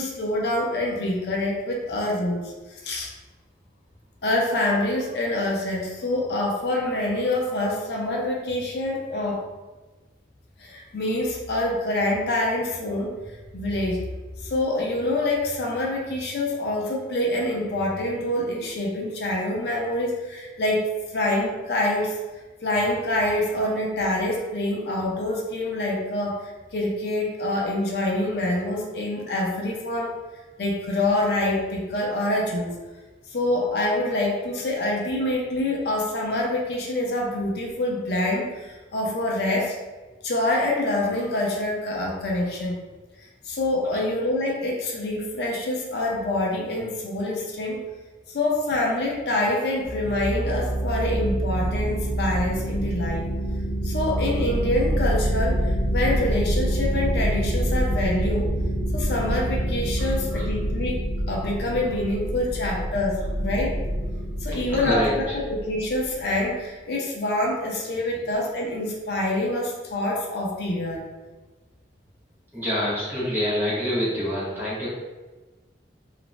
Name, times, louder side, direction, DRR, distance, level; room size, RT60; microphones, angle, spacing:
voice 1, 0.0-3.1 4.2-9.4 10.6-14.1 14.4-22.2 22.6-30.2 30.6-32.8 33.3-39.8 40.2-42.8 43.4-47.8 48.3-53.3 53.8-58.5 58.9-63.8 64.4-71.1, left 1 dB, 70° left, -2 dB, 0.5 m, -26 dB
sound 1, 49.8-66.1, equal, 75° right, 0.8 m, -26 dB
voice 2, 60.0-60.5 64.5-65.4 68.1-68.2 72.5-74.9, equal, 10° right, -9 dB, 0.7 m, -27 dB
2.4 x 2.1 x 3.1 m, 1.2 s
head